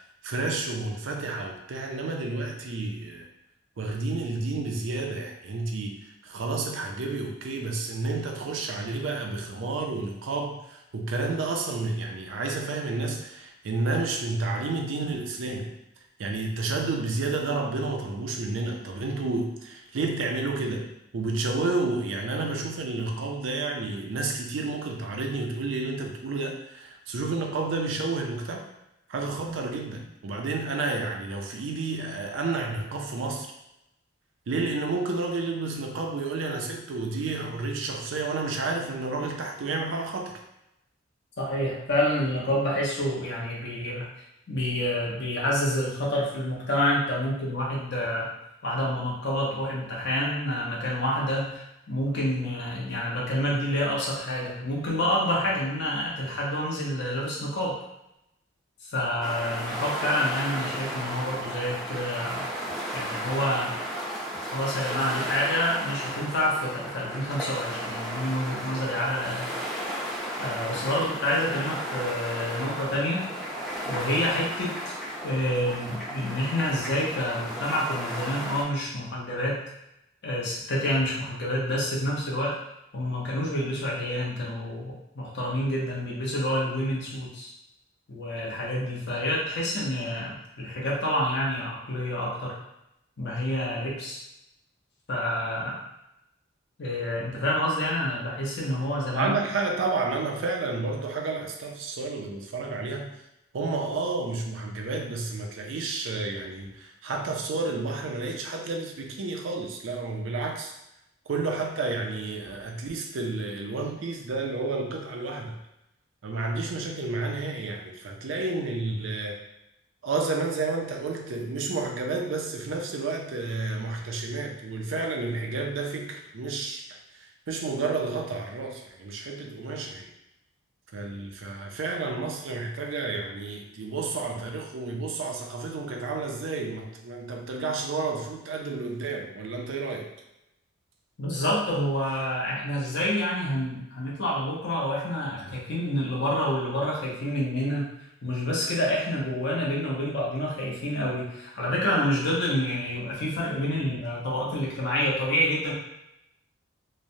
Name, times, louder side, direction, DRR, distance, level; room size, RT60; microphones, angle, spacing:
voice 1, 0.2-3.3 3.8-5.9 6.2-15.7 16.2-20.9 21.1-28.6 29.1-33.5 34.5-40.4 99.1-103.1 103.5-110.7 111.3-115.6 116.2-119.4 120.0-126.8 127.5-130.1 130.9-140.1, right 3 dB, 75° right, 2 dB, 0.4 m, -30 dB
voice 2, 41.4-44.1 44.5-48.3 48.6-57.8 58.9-62.5 62.9-63.8 64.5-69.5 70.4-73.2 73.8-74.8 75.2-79.6 80.2-82.6 82.9-87.5 88.1-92.6 93.2-94.2 95.1-95.8 96.8-99.3 141.2-147.9 148.2-155.7, left 1 dB, 60° left, -3 dB, 0.7 m, -28 dB
Waves on shore of lake maggiore, 59.2-78.6, equal, ahead, 0.4 m, -34 dB
3.1 x 2.1 x 2.6 m, 0.84 s
head